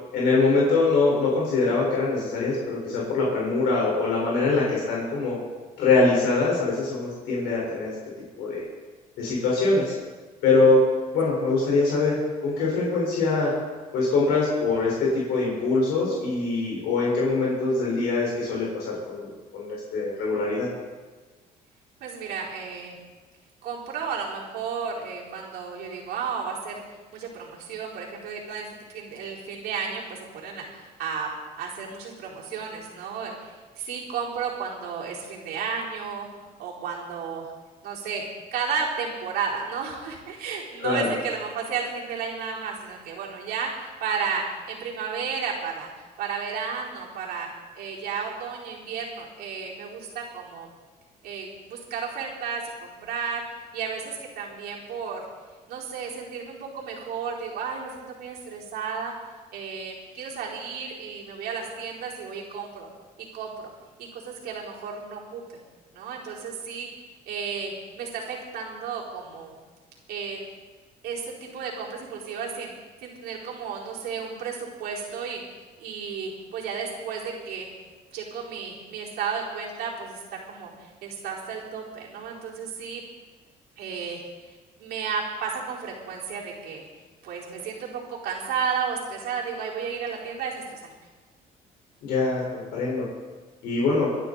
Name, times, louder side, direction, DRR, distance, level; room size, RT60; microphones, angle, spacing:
voice 1, 0.1-5.4 5.8-7.9 8.4-8.6 9.2-9.9 10.4-10.8 11.1-13.5 13.9-20.7 40.8-41.1 92.0-93.1 93.6-94.1, left 3 dB, 85° left, -4 dB, 4.6 m, -23 dB
voice 2, 22.0-23.0 23.6-26.8 27.1-31.3 31.6-36.3 36.6-37.5 37.8-38.2 38.5-47.5 47.7-50.7 51.2-53.4 53.7-55.2 55.7-59.1 59.5-62.9 63.3-63.5 64.0-65.4 65.9-69.5 70.1-70.4 71.0-72.7 73.0-75.4 75.8-77.7 78.1-80.2 80.5-83.0 83.8-86.9 87.2-90.8, right 6 dB, 85° right, -4 dB, 4.6 m, -33 dB
25.0 x 11.0 x 4.1 m, 1.3 s
cardioid pair, 125°, 16 cm